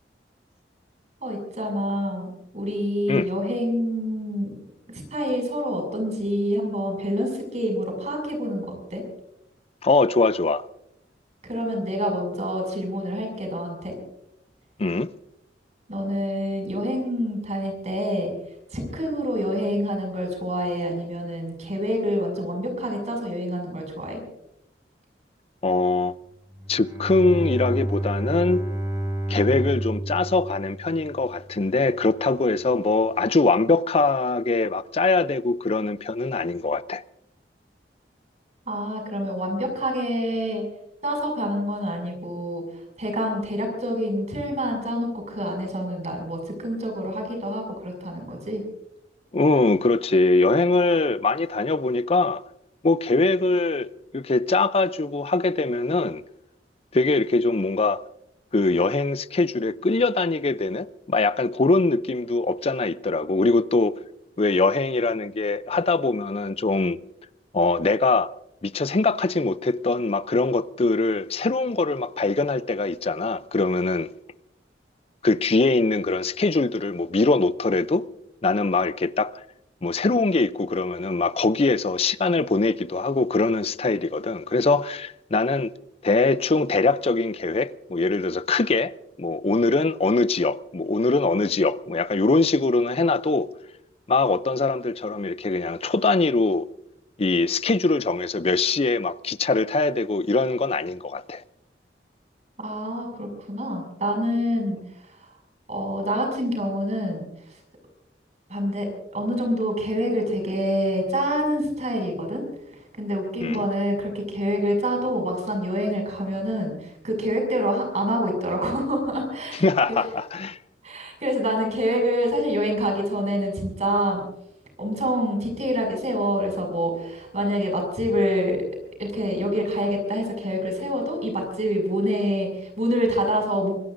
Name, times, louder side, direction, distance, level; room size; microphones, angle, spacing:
voice 1, 1.2-4.5 5.1-9.0 11.4-13.9 15.9-18.3 18.7-24.2 38.7-40.6 41.0-42.6 43.0-48.6 102.6-104.8 105.7-107.2 108.5-112.4 113.0-119.6 120.8-124.2 124.8-128.6 129.0-133.8, equal, 40° right, 6.5 m, -26 dB
voice 2, 9.8-10.7 14.8-15.1 25.6-26.1 26.7-28.6 29.3-37.0 49.3-52.4 52.8-53.9 54.1-56.2 56.9-58.0 58.5-63.9 64.4-67.0 67.5-68.3 68.6-74.1 75.2-78.0 78.4-79.3 79.8-85.7 86.0-88.9 89.2-93.5 94.1-96.6 97.2-101.4 113.4-113.7 119.5-120.6, left 3 dB, 35° left, 0.5 m, -22 dB
Bowed string instrument, 26.5-31.7, right 1 dB, 15° right, 6.5 m, -30 dB
26.0 x 19.5 x 2.6 m
head